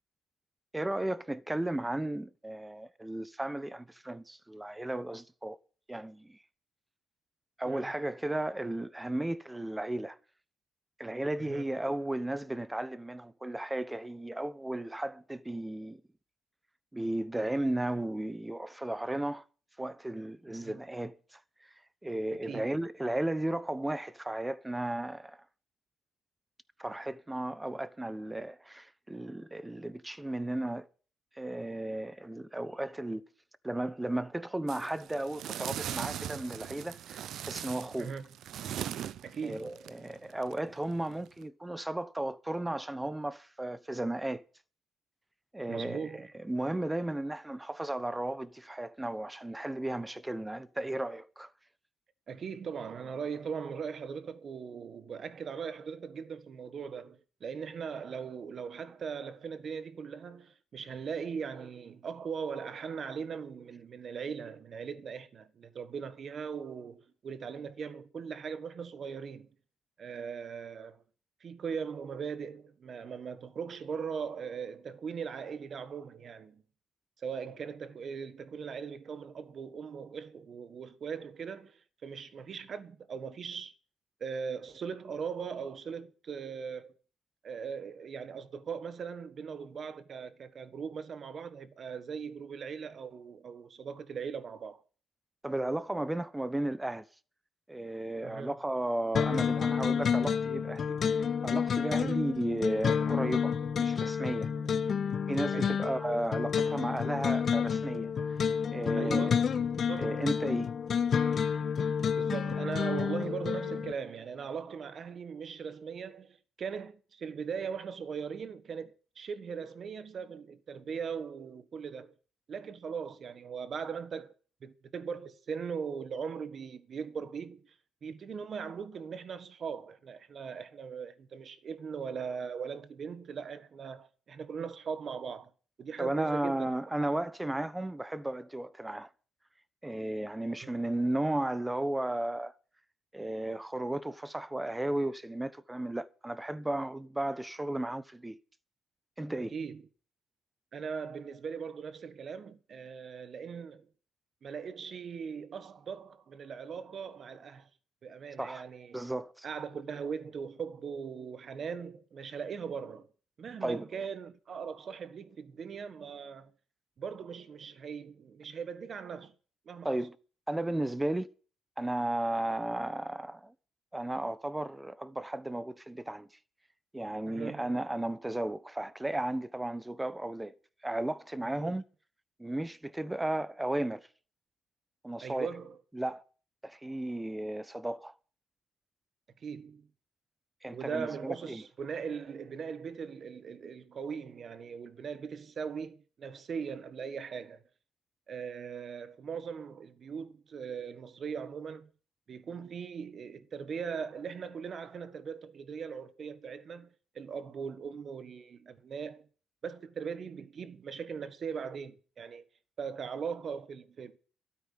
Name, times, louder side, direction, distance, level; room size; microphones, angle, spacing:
voice 1, 0.7-5.6 5.9-6.4 7.6-10.2 11.0-16.0 16.9-19.4 19.8-21.4 22.0-25.4 26.8-30.9 31.4-33.2 33.6-38.1 39.4-44.4 45.5-51.5 95.4-97.1 97.7-104.5 105.3-109.3 110.0-110.7 136.0-139.1 139.8-142.5 143.1-148.4 149.2-149.5 158.4-158.6 158.9-159.4 163.6-163.8 169.8-170.1 170.5-171.3 171.8-173.5 173.9-176.3 176.9-180.5 180.8-181.8 182.4-184.1 185.0-185.5 185.9-186.2 186.6-188.1 190.6-191.6, right 1 dB, 10° right, 1.0 m, -34 dB
voice 2, 22.4-22.7 38.0-38.3 39.2-39.7 45.7-46.3 52.3-69.5 70.0-71.0 71.4-76.6 77.2-83.7 84.2-86.9 87.4-94.8 98.2-98.5 101.9-102.2 104.6-104.7 105.5-105.7 109.0-109.4 109.9-110.2 112.1-122.1 122.5-124.3 124.6-127.7 128.0-135.5 135.8-136.7 140.6-140.7 149.5-149.8 150.7-153.9 154.4-157.7 158.0-159.0 159.4-163.1 163.4-166.5 167.0-169.3 169.6-169.9 177.2-177.7 181.4-181.8 185.2-185.8 189.4-189.9 190.7-197.6 198.3-201.9 202.3-209.3 209.6-212.4 212.8-214.2, right 6 dB, 55° right, 1.5 m, -39 dB
sound 1, 34.7-41.4, right 11 dB, 80° right, 0.6 m, -40 dB
sound 2, 99.1-113.9, left 7 dB, 55° left, 1.4 m, -30 dB
13.0 x 9.2 x 7.7 m
cardioid pair, 80°, 0 cm